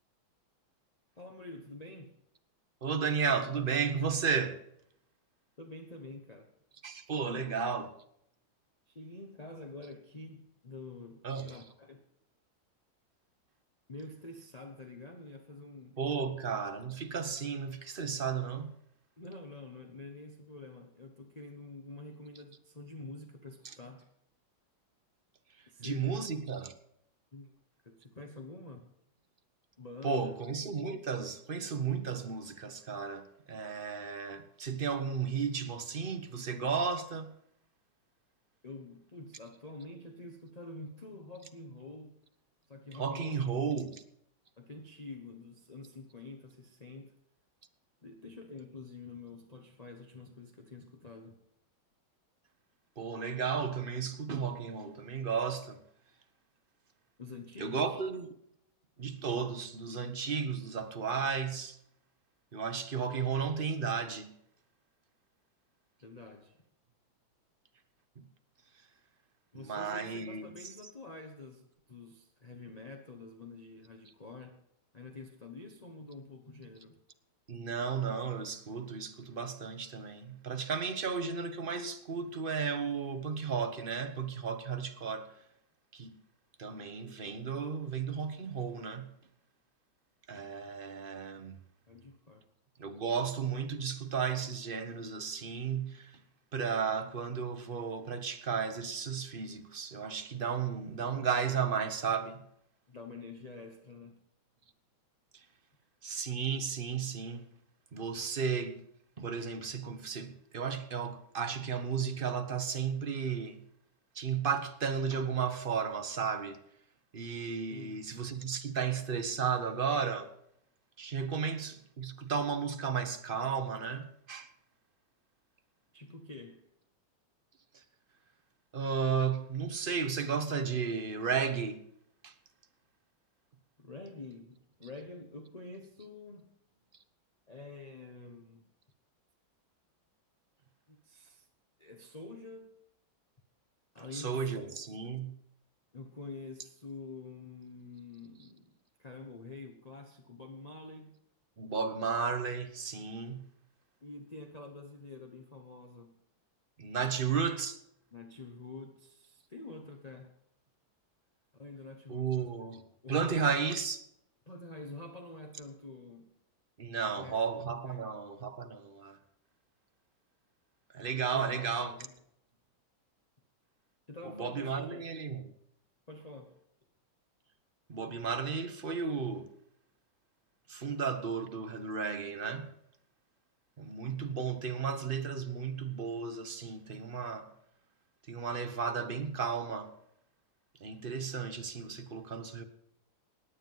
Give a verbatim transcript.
Fala, Murilo, tudo bem? Ô Daniel, tudo bem com você? Tô bem também, cara. Pô, legal. Cheguei em casa agora aqui do, do Ah, trabalho, meio estressado, tá ligado? Ia fazer um. Pô, cara, não fica assim, não fica estressado não. Não, não, não é não é nem esse o problema. Eu tô querendo um- uma recomendação de música pra escutar. De Você, música? você conhece alguma Pô, banda? conheço muitas, conheço muitas músicas, cara. É... Você tem algum ritmo assim que você gosta? Eu, putz, atualmente eu tenho escutado muito rock and roll, só que rock Rock and and roll, rock antigo, dos anos cinquenta, sessenta. De- Deixa eu ver, inclusive, no meu Spotify as últimas coisas que eu tenho escutado. pô, legal, também escuto rock and roll, também gosto. Os Eu antigos? gosto de todos, dos antigos, dos atuais. Eu acho que rock and roll não tem idade. Verdade. Você, você, você gosta bem dos Mas atuais, das, dos heavy metal, das bandas de hardcore. Ainda tem escutado isso ou mudou um pouco o gênero? não, não, eu escuto, eu escuto bastante também. Praticamente é o gênero que eu mais escuto é o punk rock, né? Punk rock hardcore, que também vem do, vem do rock and roll, né? Hardcore. Eu gosto muito de escutar esses gêneros assim pra quando eu vou praticar exercícios físicos. Eu acho que dá um, dá um gás a mais, sabe? Dá uma energia extra, né? Sim, sim, sim. Você, por exemplo, você, você eu acho, eu acho que a música ela tá sempre te impactando de alguma forma, sabe? E se Sim. você diz que tá estressado agora, te recomendo escutar uma música mais calma, né? Tipo o quê? Ah, não sei, você gosta de reggae? Reggae. Reggae eu conheço. É, é Soulja. Além de Soulja, Soul, sim. eu conheço. hum, Caramba, o Rei, o clássico, Bob Marley. Bob Marley, sim. E tem aquela brasileira bem famosa, Nat Roots, Native Roots. Tem outra até, além do Native Roots. o O Planta e Rapa. Raiz. Planta Raiz, o Rapa não é tanto Não, rap, ro- né? rapa não, rapa não. ah. É legal, é Bob Marley, legal. né? Você O tava falando Bob desse Marley, outro. ele. Pode falar. Bob Marley foi o fundador do do reggae, né? É muito bom, tem umas letras muito boas, assim, tem uma, tem uma levada bem calma. É interessante, assim, você colocar no seu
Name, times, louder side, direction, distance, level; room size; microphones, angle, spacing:
voice 1, 1.1-2.1 5.6-6.5 7.3-7.4 8.9-12.0 13.9-16.0 19.2-24.1 25.7-26.2 27.3-27.5 27.8-28.9 29.8-30.4 38.6-42.2 42.7-43.4 43.7-43.9 44.6-47.1 48.0-51.4 57.2-57.9 66.0-66.6 69.5-74.6 74.9-77.0 91.9-92.5 102.9-104.2 117.7-118.0 121.3-121.4 125.9-126.7 133.8-136.5 137.5-138.7 140.9-141.4 141.8-142.7 143.9-144.7 145.0-145.2 145.9-151.2 154.0-156.1 158.1-160.3 161.6-162.5 163.0-163.5 164.5-166.3 167.0-167.4 167.8-168.1 171.3-172.1 174.1-175.0 176.1-176.6, left 2 dB, 25° left, 1.1 m, -47 dB
voice 2, 2.8-4.6 6.8-7.9 11.2-11.6 16.0-18.7 23.6-23.7 25.8-26.8 30.0-37.3 42.9-44.0 53.0-55.8 57.6-58.3 59.0-61.8 62.5-64.3 68.2-68.3 69.5-70.5 77.5-85.3 85.9-86.2 86.6-89.1 90.3-91.6 92.8-96.2 96.5-102.4 106.0-107.5 107.9-108.8 109.2-113.6 114.1-116.6 117.1-120.3 121.0-124.5 127.7-127.8 128.7-131.8 132.2-132.3 144.1-145.3 151.6-153.5 156.8-157.8 162.1-162.8 163.1-164.0 166.8-169.2 170.9-171.9 174.2-175.5 177.9-179.5 180.7-182.7 183.8-187.5 188.3-189.9 190.8-192.6, right 6 dB, 35° right, 1.0 m, -34 dB
17.0 x 10.0 x 5.6 m
omnidirectional pair, 2.1 m